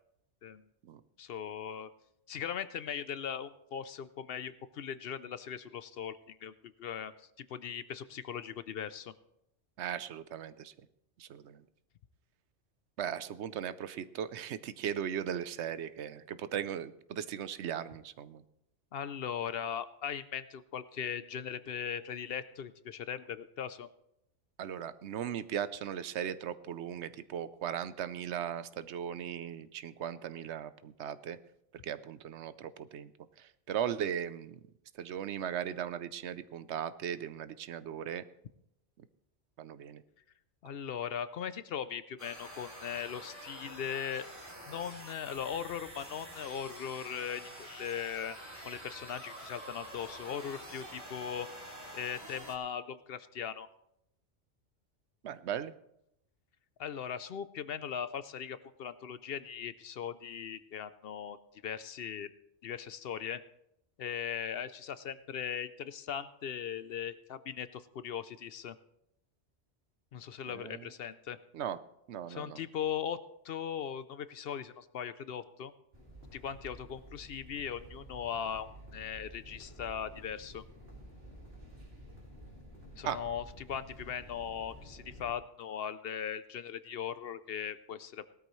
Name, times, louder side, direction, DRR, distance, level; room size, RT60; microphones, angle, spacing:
voice 1, 1.2-1.9 2.3-9.1 18.9-23.9 40.6-44.3 44.7-53.7 56.8-62.3 62.6-63.4 64.0-68.8 70.1-71.4 72.3-73.2 73.4-75.7 76.3-80.6 83.0-88.2, left 8 dB, 65° left, 14 dB, 0.7 m, -39 dB
voice 2, 9.8-10.7 11.2-11.6 13.0-18.4 24.6-31.4 31.8-33.1 33.4-34.6 35.0-38.2 39.6-40.0 55.2-55.7 70.5-70.9 71.5-71.8 72.1-72.6 83.0-83.2, right 9 dB, 75° right, 14 dB, 0.9 m, -38 dB
sound 1, 42.2-52.6, right 1 dB, 15° right, 2.7 m, -47 dB
sound 2, 75.9-85.3, right 1 dB, 55° right, 2.7 m, -51 dB
18.5 x 13.0 x 3.1 m, 0.80 s
omnidirectional pair, 1.2 m